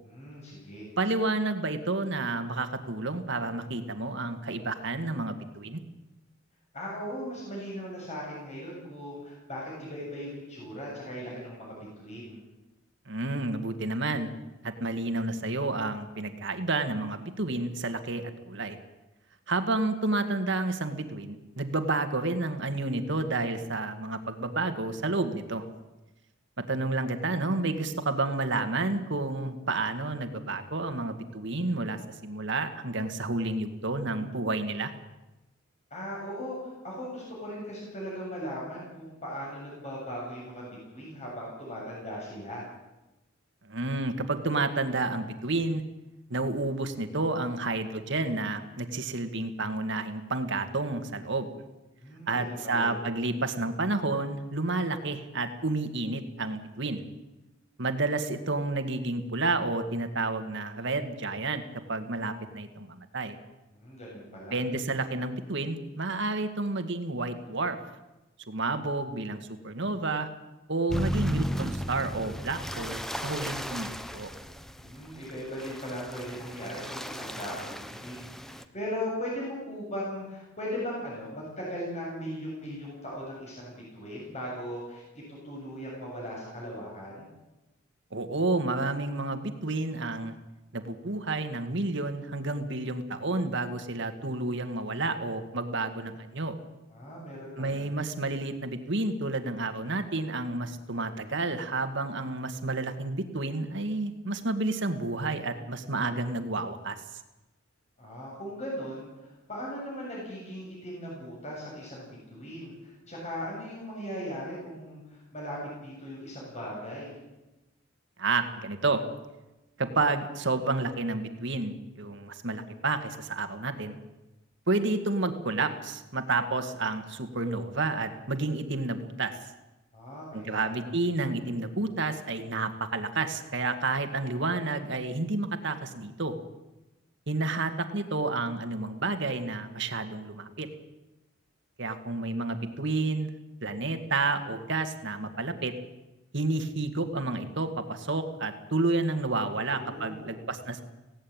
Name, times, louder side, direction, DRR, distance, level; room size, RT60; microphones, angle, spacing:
voice 1, 0.0-0.9 6.7-12.4 35.9-42.6 52.0-53.0 63.7-64.6 74.8-85.0 85.3-87.3 96.9-97.9 108.0-117.1 129.9-130.7 149.6-150.4, equal, 35° left, -4 dB, 7.6 m, -38 dB
voice 2, 1.0-5.8 13.1-14.3 14.6-18.8 19.5-25.6 26.6-34.9 43.7-45.8 46.3-51.5 52.3-57.0 57.8-61.6 61.9-63.4 64.5-67.8 68.5-70.3 70.7-74.3 88.1-90.3 90.7-96.5 97.6-107.0 118.2-119.1 119.8-123.9 124.7-129.3 130.3-136.4 137.3-140.7 141.8-143.3 143.6-145.8 146.3-150.8, right 2 dB, 65° right, 7 dB, 1.9 m, -30 dB
sound 1, 70.9-78.6, equal, ahead, 0.9 m, -35 dB
17.5 x 17.0 x 8.9 m, 1.0 s
head